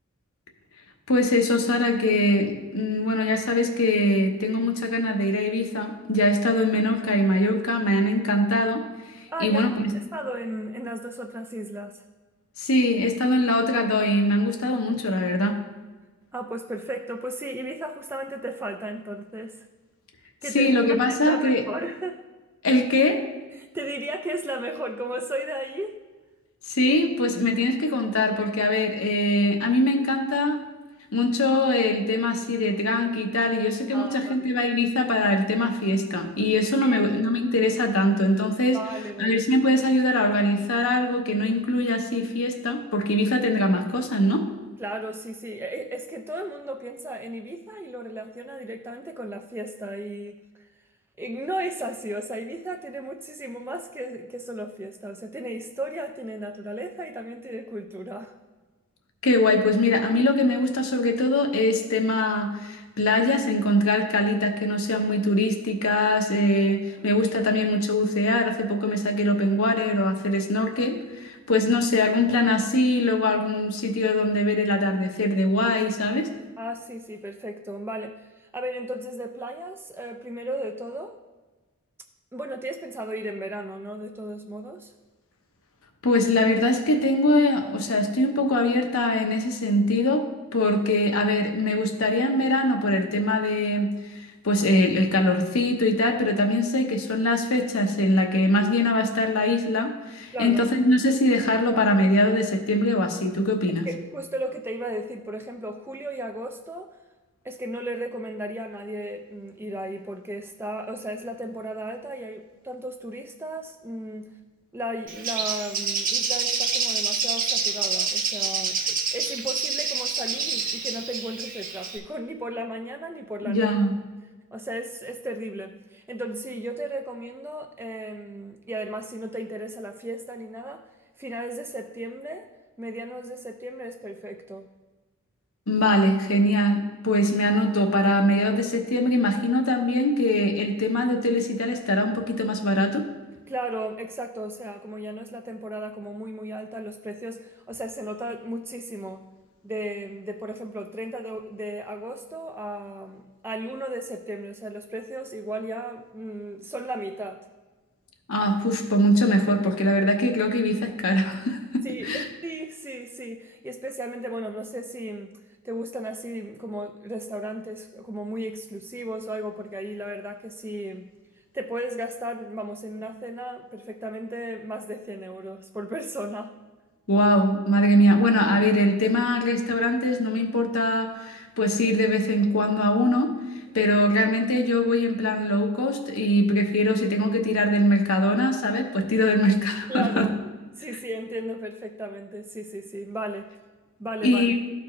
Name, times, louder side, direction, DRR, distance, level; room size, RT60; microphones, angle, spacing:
voice 1, 1.1-8.8 9.4-9.9 12.6-15.6 20.5-21.6 22.6-23.2 26.7-30.6 31.1-38.8 39.2-44.5 59.2-76.3 86.0-90.2 90.5-103.9 123.4-123.9 135.7-143.0 158.3-162.2 177.1-183.3 183.7-190.3 194.2-194.6, left 1 dB, 75° left, 4 dB, 0.9 m, -22 dB
voice 2, 9.3-12.0 16.3-19.6 20.4-22.2 23.6-26.0 33.9-34.5 36.8-37.1 38.7-39.4 44.8-50.4 51.2-58.3 67.0-67.1 76.6-81.2 82.3-84.9 100.3-100.6 103.9-107.0 107.4-114.3 114.7-123.7 124.5-130.8 131.2-132.5 132.8-134.7 143.5-149.2 149.6-157.4 161.8-165.3 165.6-171.1 171.5-176.5 183.7-183.9 189.9-190.3 190.8-193.5 194.0-194.5, right 1 dB, 10° right, 5 dB, 0.4 m, -35 dB
Bird, 115.1-122.0, right 5 dB, 40° right, 0.7 m, -27 dB
13.0 x 4.4 x 3.1 m, 1.3 s
head